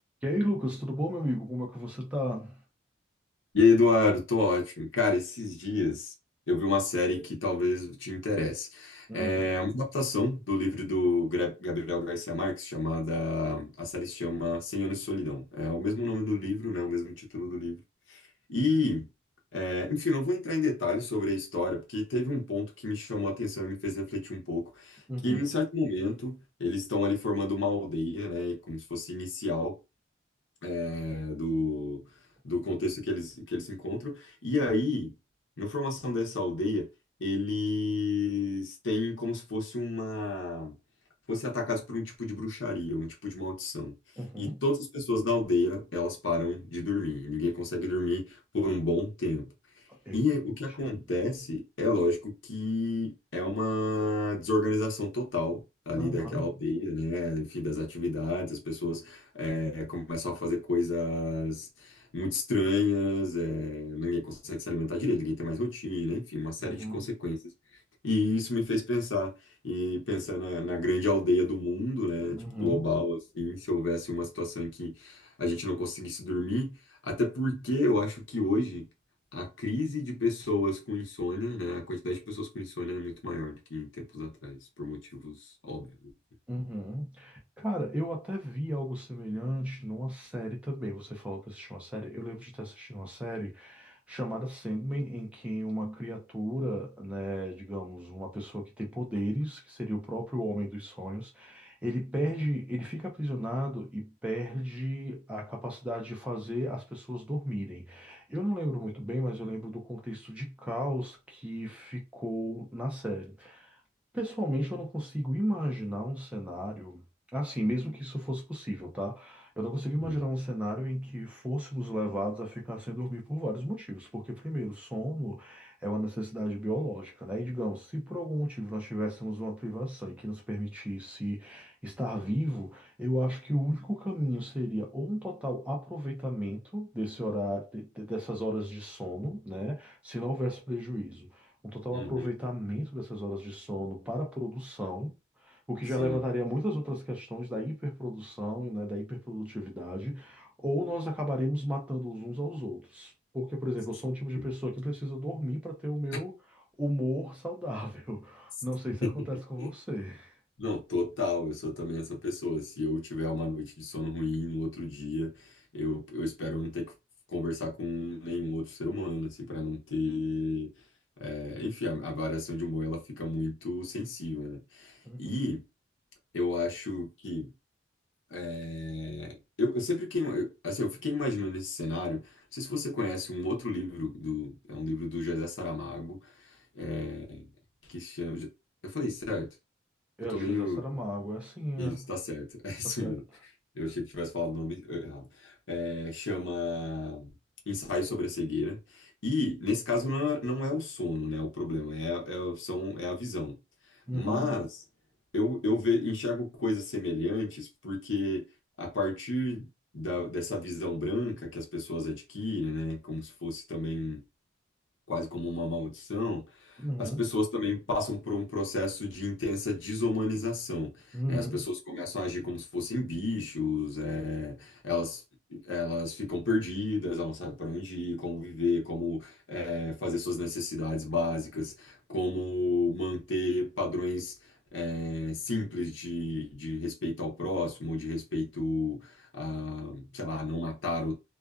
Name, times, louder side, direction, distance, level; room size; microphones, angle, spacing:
voice 1, 0.2-2.6 9.1-9.4 25.1-25.5 44.2-44.6 49.9-50.2 50.9-51.0 56.0-56.5 66.6-67.1 72.3-72.8 86.5-113.8 114.1-117.0 117.3-145.1 145.4-156.3 156.8-160.3 175.0-175.4 190.2-192.0 193.0-193.2 204.1-204.6 216.8-217.2 221.1-221.6, equal, 5° right, 0.6 m, -34 dB
voice 2, 3.5-6.1 6.5-17.8 18.1-18.2 18.5-19.1 19.5-29.8 30.6-32.0 32.4-35.1 35.6-36.9 37.2-40.7 41.3-43.9 44.4-49.5 50.1-67.4 68.0-69.3 69.6-76.8 77.0-78.9 79.3-86.1 120.0-120.2 141.9-142.3 146.0-146.2 154.4-154.5 159.0-159.1 159.6-159.7 160.6-165.3 165.7-166.9 167.3-170.7 171.2-175.6 176.3-177.5 178.3-182.2 182.5-186.2 186.7-187.4 187.9-188.5 188.8-189.5 190.3-190.8 191.8-193.2 193.7-197.3 197.7-203.6 204.1-204.8 205.3-208.4 208.8-209.7 209.9-214.2 215.1-216.7 217.0-220.9 221.3-225.2 225.5-234.3 234.7-241.2, left 2 dB, 85° left, 0.8 m, -31 dB
2.4 x 2.3 x 2.3 m
head